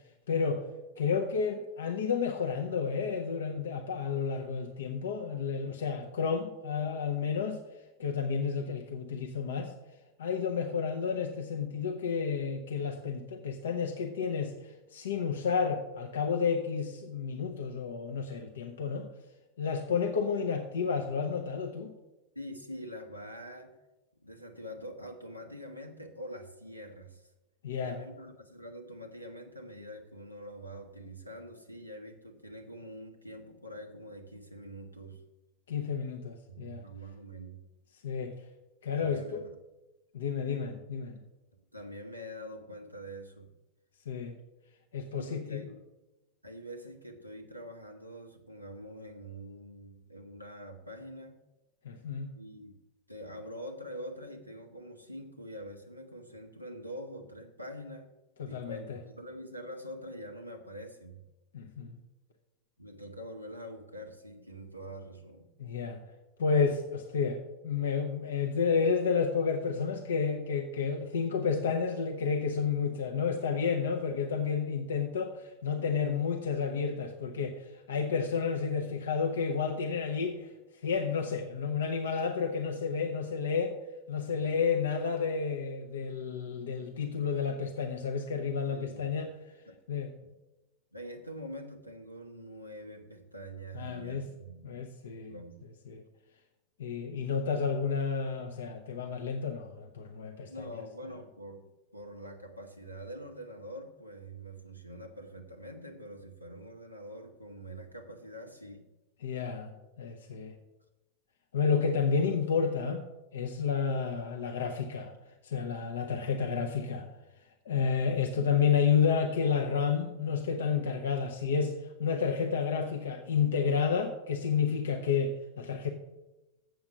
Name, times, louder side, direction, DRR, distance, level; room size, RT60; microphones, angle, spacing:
voice 1, 0.3-0.6 1.0-7.6 8.0-9.7 10.2-19.1 19.6-21.9 27.6-28.0 35.7-36.8 38.0-38.4 38.8-39.4 40.1-41.2 44.1-44.4 44.9-45.7 51.8-52.3 58.4-59.0 61.5-62.0 65.6-66.0 66.4-80.5 80.8-83.7 84.1-89.3 89.9-90.1 93.7-94.2 94.6-95.3 95.9-96.0 96.8-100.5 109.2-110.5 111.5-113.0 113.3-115.1 115.4-117.1 117.7-121.7 122.0-125.9, left 6 dB, 65° left, 4 dB, 0.7 m, -31 dB
voice 2, 22.3-23.8 24.2-27.3 27.8-35.2 36.5-37.6 39.0-39.6 41.7-43.5 45.0-45.8 46.4-51.4 52.3-52.7 53.1-58.1 58.5-61.2 62.8-65.5 88.7-89.1 89.7-89.8 90.2-90.3 90.9-94.8 95.1-95.6 100.5-101.6 101.9-108.8, equal, 90° left, 3 dB, 1.2 m, -45 dB
7.7 x 7.0 x 6.5 m, 1.0 s
figure-of-eight pair, 90°, 0 cm